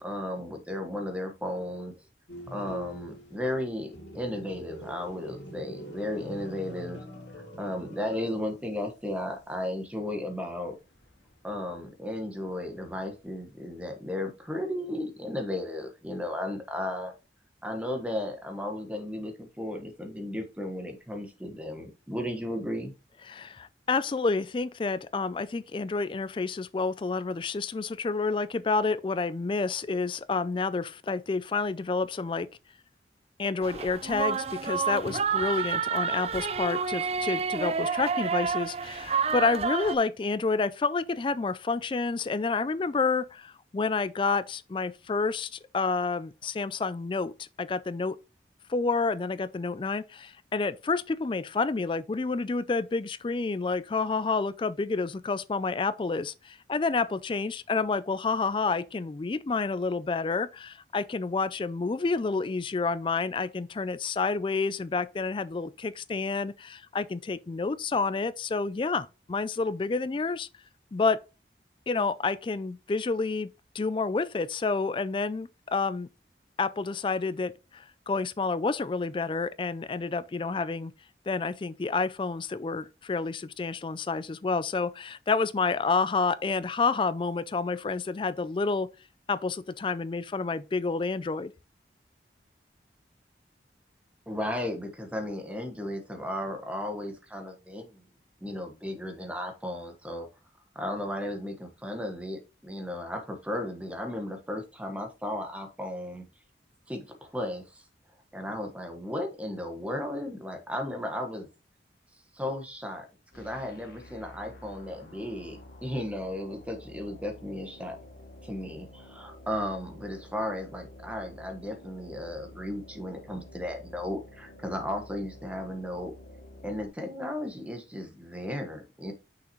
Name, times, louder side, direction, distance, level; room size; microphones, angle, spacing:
voice 1, 0.0-1.9 2.5-7.0 7.6-10.7 11.4-17.1 17.6-22.9 94.3-98.0 98.4-100.3 100.7-106.2 106.9-107.8 108.3-111.5 112.3-113.1 113.3-118.0 118.4-126.1 126.6-129.1, left 1 dB, 10° right, 1.2 m, -35 dB
sound 1, 2.3-8.8 9.1-9.2 10.9-11.6 12.6-13.3, equal, 90° left, 2.1 m, -44 dB
voice 2, 23.3-32.5 33.4-48.2 48.7-70.5 70.9-71.2 71.9-76.1 76.6-80.9 81.3-88.9 89.3-91.5, left 4 dB, 30° left, 0.3 m, -29 dB
sound 2, 33.6-40.0, right 5 dB, 35° right, 0.4 m, -29 dB
sound 3, 113.3-126.9, left 1 dB, 55° left, 1.9 m, -50 dB
6.4 x 5.7 x 3.0 m
head